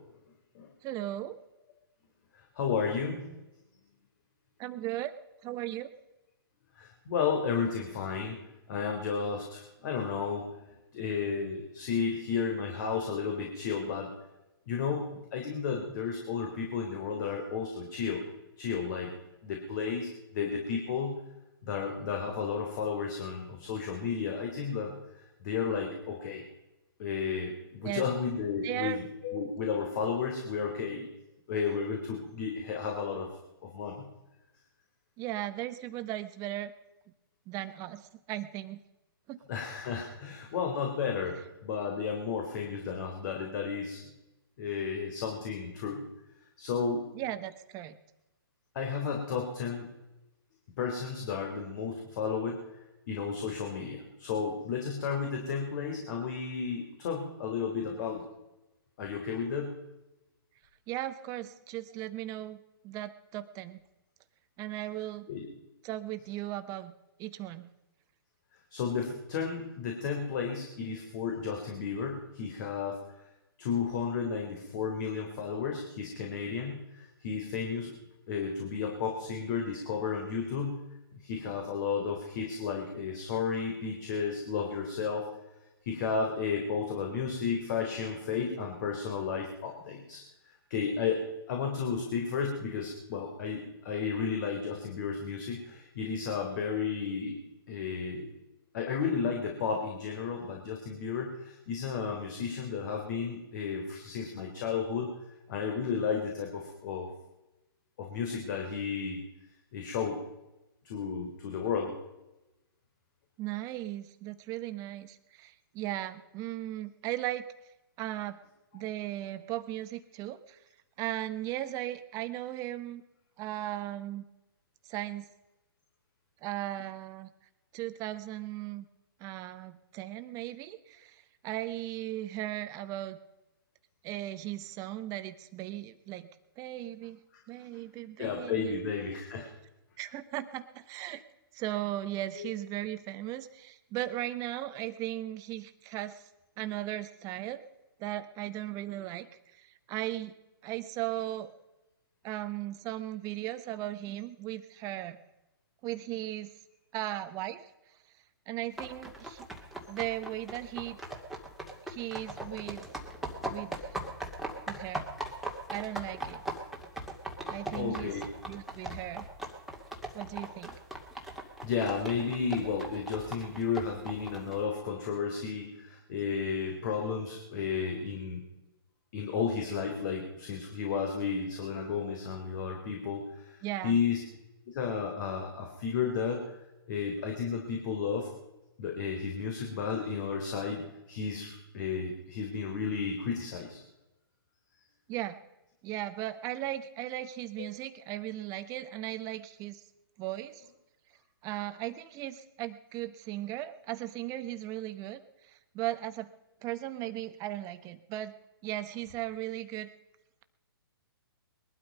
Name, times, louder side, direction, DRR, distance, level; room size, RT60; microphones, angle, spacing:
voice 1, 0.8-1.4 4.6-5.1 5.4-5.9 27.8-28.1 28.6-29.0 35.2-36.7 37.5-38.8 39.3-39.4 47.1-48.0 60.9-63.8 64.6-65.3 65.8-66.9 67.2-67.7 113.4-117.5 118.0-118.4 118.7-120.6 121.0-123.0 123.4-124.2 124.8-125.3 126.4-127.3 127.7-128.9 129.2-133.2 134.0-136.3 136.6-137.2 137.5-138.8 139.3-139.5 140.0-141.2 141.5-146.3 146.6-147.6 148.0-150.3 150.6-151.5 152.2-155.2 155.8-156.5 156.9-157.7 158.5-159.5 159.9-161.0 161.9-162.9 163.4-164.0 164.6-165.1 165.7-166.4 167.5-168.1 168.5-169.3 170.1-170.7 183.6-184.0 195.1-195.4 195.8-199.8 200.2-200.7 201.4-206.3 206.6-208.4 208.6-209.9, right 14 dB, 25° right, 11 dB, 1.2 m, -37 dB
voice 2, 2.3-3.3 6.8-8.4 8.7-10.6 10.9-14.1 14.7-15.0 15.3-18.2 18.6-19.2 19.4-21.2 21.6-26.4 27.0-31.1 31.5-33.3 33.6-34.1 39.5-44.0 44.6-46.1 46.6-47.1 48.7-49.9 50.8-52.6 53.1-58.3 59.0-59.7 65.3-65.4 68.7-73.0 73.6-77.9 78.3-80.8 81.1-85.3 85.8-90.2 90.7-97.4 97.7-98.3 98.7-105.1 105.5-107.1 108.0-109.2 109.7-110.2 110.8-112.0 138.2-139.5 142.4-142.5 167.7-168.2 171.6-178.4 179.1-184.2 184.7-186.4 186.9-188.3 188.8-193.8, left 6 dB, 50° left, 2 dB, 3.5 m, -33 dB
sound 1, 158.8-174.6, right 1 dB, ahead, 2.2 m, -40 dB
21.5 x 12.5 x 5.3 m, 0.97 s
hypercardioid pair, 135°, 13 cm